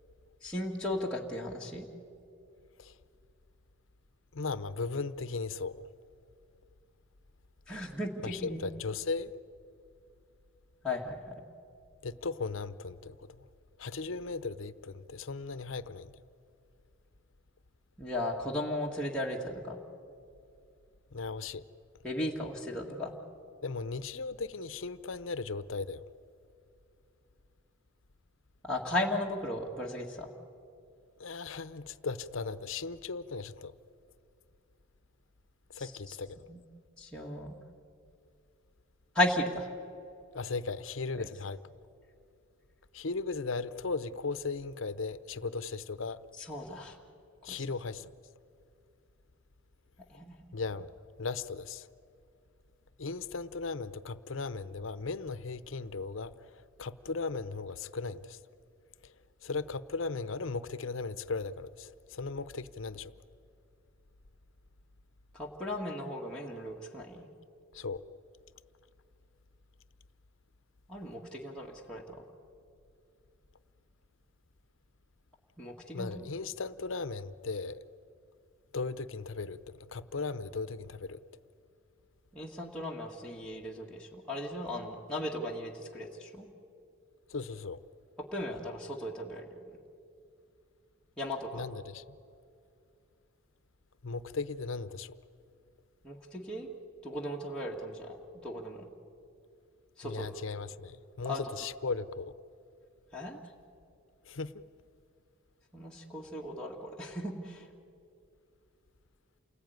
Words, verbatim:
身長とかっていう話？まあまあ部分的にそう。まあ、ヒントは女性はいはいはいで徒歩何分ということ。はちじゅうメートルでいっぷんってそんなに速くないんだよ。じゃあ子供を連れて歩いてたとか。なあ惜しい。ベビーカーをしてたとか。でも日常的に頻繁になる状態だよ。あ、買い物袋をぶら下げてた。ああ、ちょっとちょっとあなた身長ってのがちょっとさっき言ってたけど。身長ハイヒールだ。あ、正解。ヒール靴で歩く。ヒール靴である当時構成委員会で仕事した人がそうだヒールを履いてたんです。じゃあラストです。インスタントラーメンとカップラーメンでは麺の平均量がカップラーメンの方が少ないんです。それはカップラーメンがある目的のために作られたからです。その目的って何でしょうか？カップラーメンの方が麺の量が少ない？そう。ある目的のために作られた？目的のために、まあ、インスタントラーメンってどういう時に食べるってこと？カップラーメンでどういう時に食べるって？インスタントラーメンは普通に家入れる時でしょ。あれでしょ、あの鍋とかに入れて作るやつでしょ。そうそうそう。カップ麺はだから外で食べられる。山とか。なんででしょう。目的って何でしょう。目的？どこでも食べられるためじゃない。どこでも。外。いや違いますね。もうちょっと思考力を。え？そんな思考することあるこれ。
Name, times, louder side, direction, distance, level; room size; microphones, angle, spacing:
voice 1, 0.4-1.9 7.7-8.6 10.8-11.3 18.0-19.8 22.0-23.1 28.6-30.3 35.8-36.2 36.5-36.6 37.0-37.5 39.2-39.7 41.2-41.3 46.4-47.0 47.5-47.6 50.1-50.4 65.3-67.3 70.9-72.2 75.6-76.1 82.3-86.5 88.3-89.5 91.2-91.5 96.0-96.7 97.0-98.2 98.4-98.9 100.0-100.3 101.2-101.4 103.1-103.4 105.7-107.7, left 1 dB, 5° left, 1.8 m, -36 dB
voice 2, 4.3-5.9 8.2-9.3 12.0-13.5 13.8-16.2 21.1-21.6 23.6-26.0 31.2-33.7 35.7-36.4 40.3-41.6 42.9-46.2 47.4-48.1 50.5-51.9 53.0-58.4 59.0-59.1 59.4-63.1 67.7-68.0 75.9-77.8 78.7-79.6 79.9-81.2 87.3-87.8 91.5-92.2 94.0-95.2 100.0-102.4 104.3-104.6, left 4 dB, 70° left, 0.8 m, -37 dB
28.5 x 19.5 x 9.4 m
head